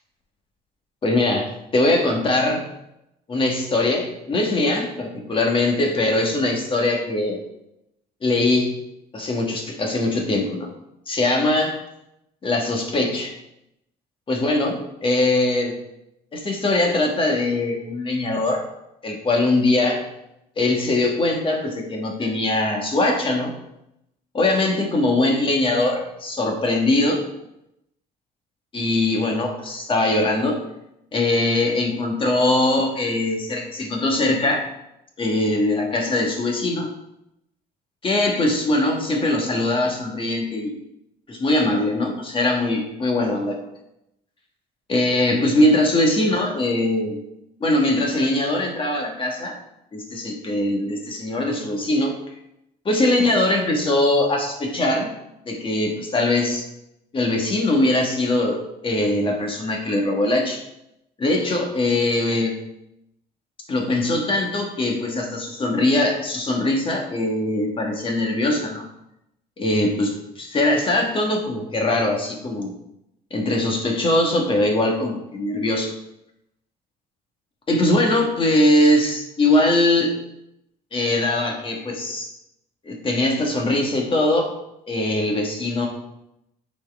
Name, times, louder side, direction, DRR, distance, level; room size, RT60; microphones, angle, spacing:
voice 1, 1.0-2.6 3.3-7.4 8.2-8.7 9.1-10.7 11.1-11.8 12.4-13.3 14.3-15.7 16.3-18.6 19.0-20.0 20.6-23.5 24.3-27.3 28.7-30.6 31.1-34.6 35.2-36.9 38.0-40.8 41.3-43.6 44.9-47.2 47.6-49.6 49.9-52.2 52.8-55.1 55.4-56.6 57.1-60.6 61.2-62.5 63.7-68.9 69.6-72.7 73.3-75.9 77.7-80.1 80.9-82.3 82.8-84.5 84.9-85.9, left 2 dB, 30° left, 1 dB, 1.7 m, -21 dB
8.9 x 4.6 x 3.6 m, 0.84 s
cardioid pair, 110°, 17 cm